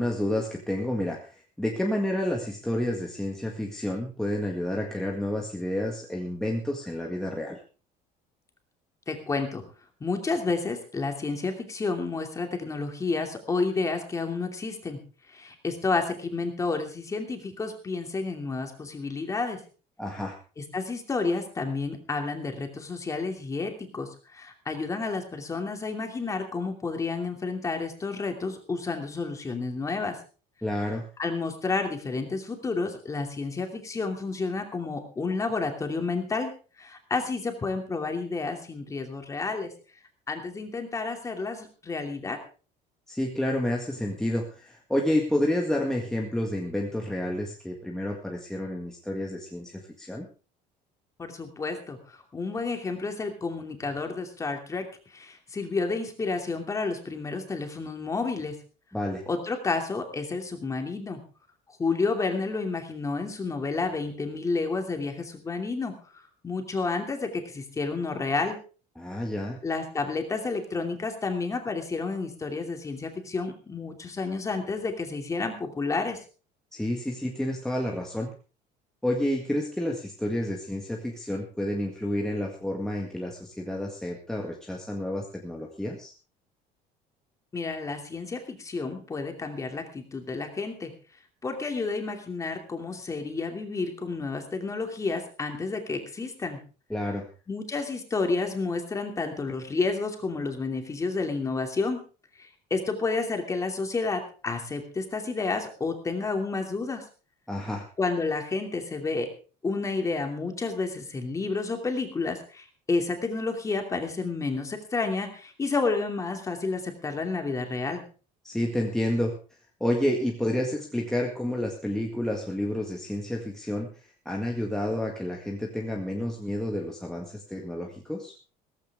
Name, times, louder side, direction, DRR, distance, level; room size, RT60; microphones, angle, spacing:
voice 1, 0.0-7.6 20.0-20.4 30.6-31.1 43.1-50.3 58.9-59.2 69.0-69.6 76.7-78.3 79.0-86.1 96.9-97.2 107.5-107.9 118.4-119.3 119.8-123.9 124.3-128.3, left 1 dB, 5° left, -1 dB, 1.8 m, -30 dB
voice 2, 9.1-9.6 10.0-15.0 15.3-19.6 20.6-30.2 31.2-36.5 36.8-39.7 40.3-42.4 51.2-58.6 59.3-61.2 61.8-65.9 66.4-68.6 69.6-76.2 87.5-90.9 91.4-96.6 97.5-102.0 102.4-107.0 108.0-109.3 109.6-118.0, left 3 dB, 20° left, 4 dB, 2.7 m, -30 dB
16.5 x 15.0 x 3.6 m, 0.36 s
cardioid pair, 155°, 17 cm